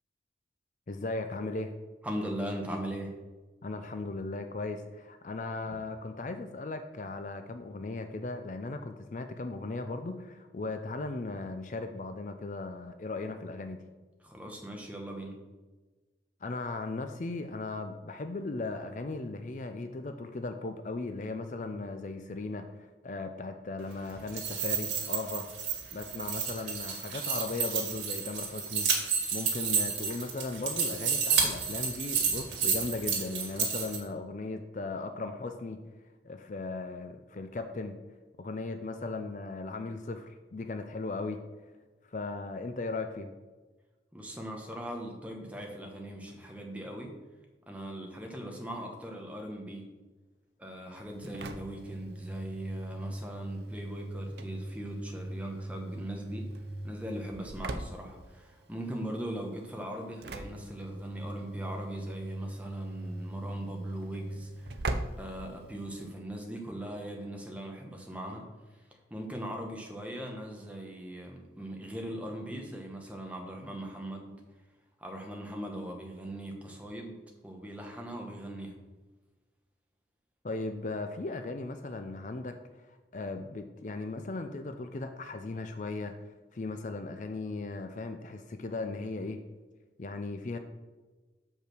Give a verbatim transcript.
ازيك عامل ايه؟ الحمد لله، انت عامل ايه؟ انا الحمد لله كويس. انا كنت عايز اسالك على كام اغنيه كده، لان انا كنت سمعت كام اغنيه برضو. وتعالى ن- نشارك بعضنا كده. ايه راينا في الاغاني دي؟ خلاص ماشي، يلا بينا. انا عن نفسي انا بحب الاغاني اللي هي ايه، تقدر تقول كده البوب قوي، اللي هي مثلا زي سيرينا. آه، بتاعت لما غنت سفاري افا. بسمع مثلا حاجات عربيه برضو زي تامر حسني. ممكن تقول مثلا برضو الاغاني بتاعت الافلام دي، بص جامده جدا، يعني مثلا اغنيه آه، اكرم حسني في في الكابتن. اغنيه مثلا آه، العميل صفر دي كانت حلوه قوي. فانت ايه رايك فيهم؟ بص، انا الصراحه التايب بتاعي في الاغاني مش الحاجات دي قوي. انا الحاجات اللي بسمعها اكتر الار ام بي. حاجات زي ذا ويكند، زي آه، مثلا بلاي بوي كارتي، فيوتشر، يونج ثاج، الناس دي الناس دي اللي بحب اسمعها الصراحه. ممكن برضو لو جيت في العربي هتلاقي الناس اللي بتغني ار ام بي عربي زي مثلا مروان بابلو، ويجز، آه، ابي يوسف. الناس دي كلها هي دي الناس اللي انا بحب اسمعها. ممكن عربي شوية ناس زي م- غير الار ام بي، زي مثلا عبد الرحمن محمد. عبد الرحمن محمد هو بيغني قصايد وبيلحنها وبيغنيها. طيب، آه، في اغاني مثلا عندك، آه، بت يعني مثلا تقدر تقول كده حزينه شويه. في مثلا اغاني، آه، فاهم، تحس كده ان هي ايه، يعني فيها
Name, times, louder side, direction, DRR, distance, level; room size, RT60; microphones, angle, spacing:
voice 1, 0.9-1.7 3.6-13.8 16.4-25.5 25.9-28.9 29.3-35.8 36.2-38.0 38.4-41.4 42.1-43.3 80.4-82.9 83.1-86.1 86.5-89.4 90.0-90.6, left 3 dB, 45° left, 7 dB, 0.5 m, -37 dB
voice 2, 2.0-3.1 5.7-5.8 14.2-15.4 44.1-47.2 47.7-49.9 50.6-56.5 56.8-64.9 65.2-74.4 75.0-78.8, right 1 dB, 10° right, 1 dB, 1.1 m, -40 dB
sound 1, 24.2-34.0, right 6 dB, 85° right, 2.1 m, -31 dB
Engine / Slam, 51.0-66.1, right 1 dB, 65° right, 0.6 m, -40 dB
6.7 x 5.5 x 6.1 m, 1.3 s
head